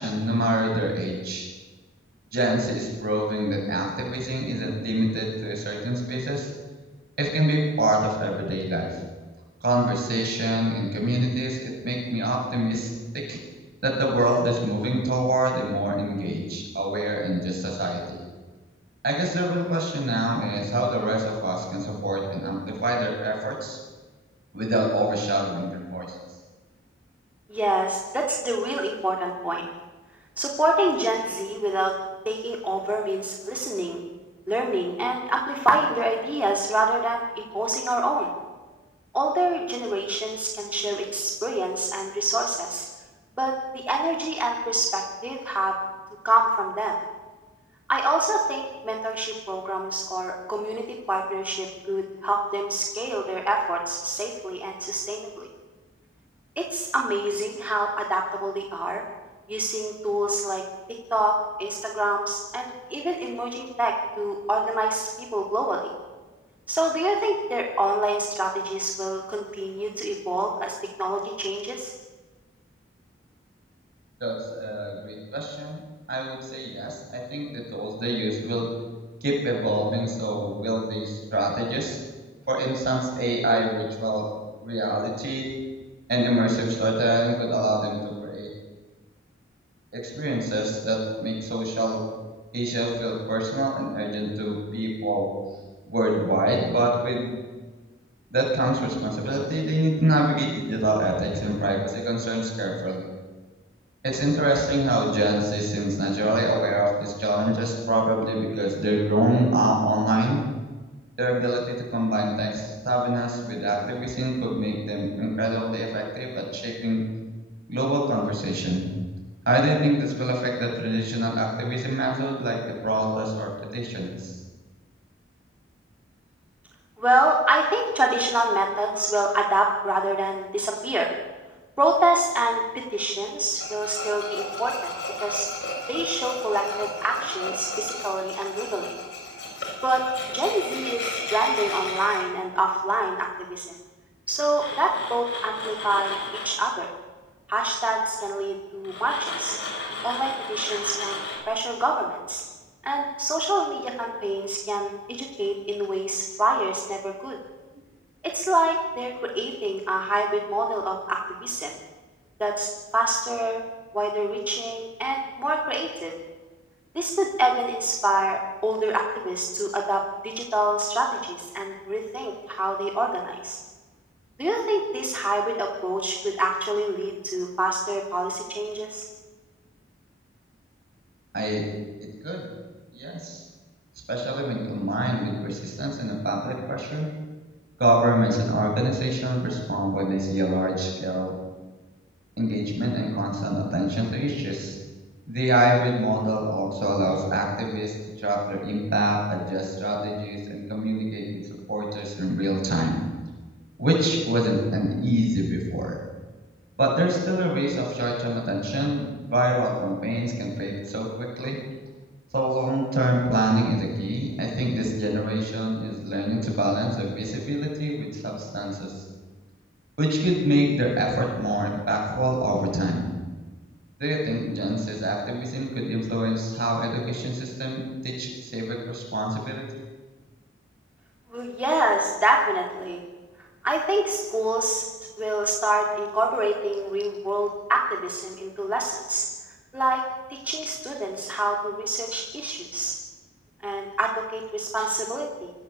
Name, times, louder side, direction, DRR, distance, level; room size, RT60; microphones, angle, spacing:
voice 1, 0.0-1.5 2.3-6.5 7.2-9.0 9.6-13.4 13.8-18.2 19.0-23.8 24.5-26.2 74.2-75.8 76.1-78.7 79.2-82.0 82.5-84.3 84.6-85.5 86.1-88.5 89.9-92.0 92.5-95.3 95.9-97.3 98.3-103.1 104.0-110.4 111.2-117.0 117.7-118.9 119.5-124.3 181.3-181.6 182.0-182.5 182.9-183.4 184.1-187.1 187.8-191.3 192.4-194.8 195.3-197.9 198.2-201.4 201.7-202.9 203.8-206.0 206.8-211.6 212.3-218.9 220.0-223.1 224.0-229.6, right 1 dB, 60° right, 1 dB, 8.0 m, -25 dB
voice 2, 27.5-29.6 30.4-31.9 32.2-34.0 34.5-38.3 39.1-42.8 43.4-43.5 43.9-45.8 46.2-46.9 47.9-55.5 56.6-59.0 59.5-60.6 61.1-65.9 66.7-70.7 71.0-71.9 127.0-131.1 131.8-132.6 132.9-134.9 135.2-135.5 135.9-138.9 139.8-140.0 140.3-143.6 144.3-146.9 147.5-149.6 150.0-151.2 151.5-152.4 152.8-157.4 158.3-161.7 162.4-163.6 163.9-166.1 166.9-173.6 174.4-179.0 231.3-233.0 233.6-234.8 235.2-239.2 239.7-240.0 240.4-242.9 243.6-245.5, right 1 dB, 10° right, -1 dB, 3.2 m, -26 dB
Tools, 133.6-142.2 144.4-146.6 148.8-151.4, left 2 dB, 80° left, 7.0 m, -33 dB
25.5 x 18.0 x 8.5 m, 1.2 s
head